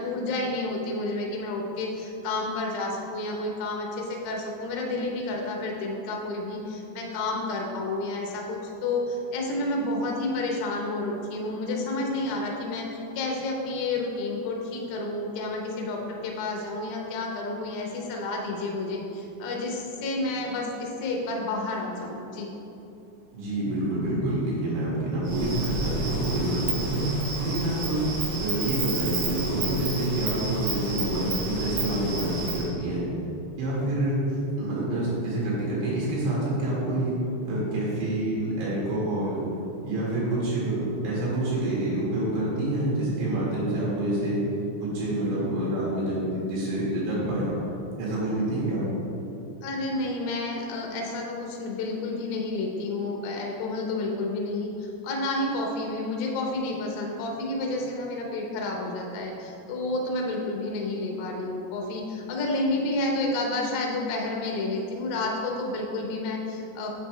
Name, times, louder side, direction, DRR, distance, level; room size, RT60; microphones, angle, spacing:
voice 1, 0.0-12.9 13.2-22.5 49.6-66.9, left 2 dB, 75° left, 0 dB, 2.8 m, -30 dB
voice 2, 23.3-27.1 27.4-28.0 28.4-33.1 33.5-34.2 34.5-37.2 37.5-39.5 39.8-44.4 44.8-47.6 48.0-48.9, right 1 dB, 85° right, -7 dB, 4.2 m, -27 dB
Insect, 25.3-32.7, right 3 dB, 70° right, 3.1 m, -31 dB
8.0 x 6.0 x 3.1 m, 2.9 s
omnidirectional pair, 5.3 m